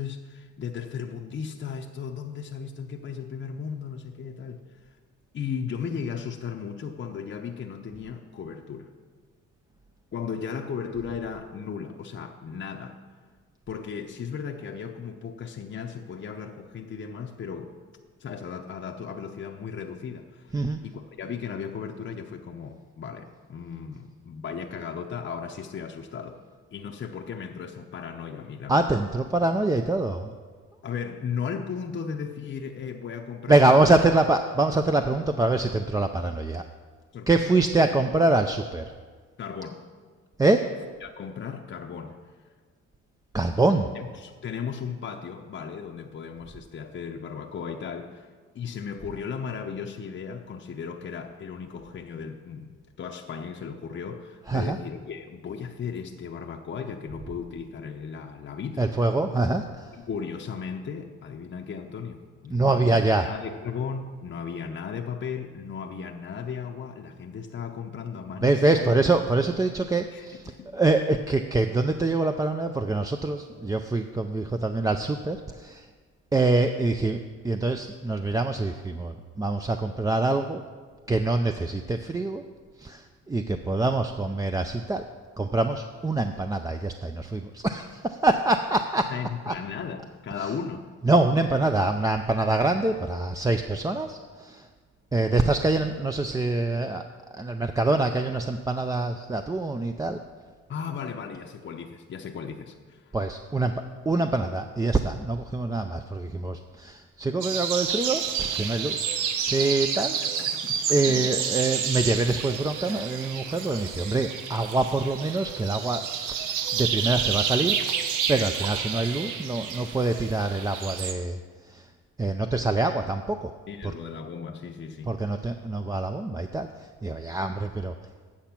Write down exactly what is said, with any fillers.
de tercermundista, esto, ¿dónde se ha visto? ¿En qué país del primer mundo? No sé qué, tal. Y yo me llegué a asustar mucho cuando ya vi que no tenía cobertura. Cuando ya la cobertura era nula, o sea, nada. Porque sí es verdad que había como poca señal, se podía hablar con gente y demás, pero, ¿sabes? A, a, a velocidad muy reducida. Uh-huh. Y cuando ya vi que no había cobertura, ya fue como, vale, mmm, vaya cagadota, ahora sí estoy asustado. Y no sé por qué me entró esa paranoia a mí. Ah, te entró paranoia y todo. A ver, no al punto de decir, eh, voy a comprar... Venga, vamos a, hacer la, vamos a hacer la pregunta para ver si te entró la paranoia. ¿Qué fuiste a comprar al súper? Carbón. ¿Eh? Fui a comprar carbón. ¿Carbón? Tenemos, tenemos un patio, ¿vale? Donde podemos este, hacer barbacoa y tal. Y se me ocurrió la maravillosa idea, considero que era el único genio de toda España que se le ocurrió, de decir que voy a hacer este barbacoa ya que no puedo utilizar el, la, la vida. El fuego, ajá. Curiosamente, adivina qué, Antonio. No había ya. Nada de carbón, no había nada de papel, no había nada de agua, la gente estaba comprando a mano. ¿Ves? ¿Ves? Por eso, por eso te he dicho que, eh, que, que ¿dónde te llegó la paranoia? Porque nosotros, yo fui con mi hijo también al súper, eh, y, dije, y entonces nos miramos y dijimos, vamos a comprar algo que no necesite frío y que podamos comer así tal. Compramos una empanada y ya está, y nos fuimos. ¿Una empanada? ¿Cada uno? No, una empanada, una empanada grande para seis personas. Eh, de estas que hay, en, no sé si en el Mercadona, que hay unas empanadas de atún y tal. Ah, vale, vale, ya sé cuál dices, ya sé cuál dices. Pues una, una empanada y ya está, no cogimos nada más, porque dijimos, si coges algo del frío, si no hay luz, si tal... Eh, eh, me llevé después bronca de mi mujer, porque me dice, hombre, agua por lo menos, que el agua de primera se va a salir, pero al final si no hay luz no, no puede tirar el agua de... Eh, no te sale agua tampoco. Sí, por, de la bomba, sí, sí, sí. Porque no, te, no va a la bomba y tal. Y digo, ya, hombre, pero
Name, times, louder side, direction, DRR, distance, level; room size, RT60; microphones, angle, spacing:
voice 1, 0.0-4.6 5.3-8.9 10.1-13.0 13.7-17.7 18.2-26.4 26.7-28.8 30.8-33.9 37.1-37.5 39.4-39.8 41.0-42.2 43.9-48.3 48.5-58.9 59.9-68.9 70.1-70.8 89.1-90.9 100.7-103.0 110.0-111.3 123.7-125.3, left 6 dB, 40° left, 2 dB, 0.7 m, -36 dB
voice 2, 28.7-30.3 33.5-36.6 37.3-38.9 40.4-40.6 43.3-43.9 54.5-54.8 58.8-59.9 62.5-63.3 68.4-70.4 70.7-75.9 76.3-80.6 81.1-82.4 82.8-85.0 85.4-89.1 89.5-89.6 90.4-90.5 91.0-94.7 95.1-97.0 97.3-100.2 103.1-110.2 110.9-117.8 118.3-121.9 122.2-123.5 125.1-127.9, right 2 dB, 10° right, 6 dB, 0.4 m, -25 dB
sound 1, 107.4-121.1, right 7 dB, 85° right, 0.9 m, -29 dB
8.7 x 7.1 x 5.9 m, 1.5 s
cardioid pair, 90°, 30 cm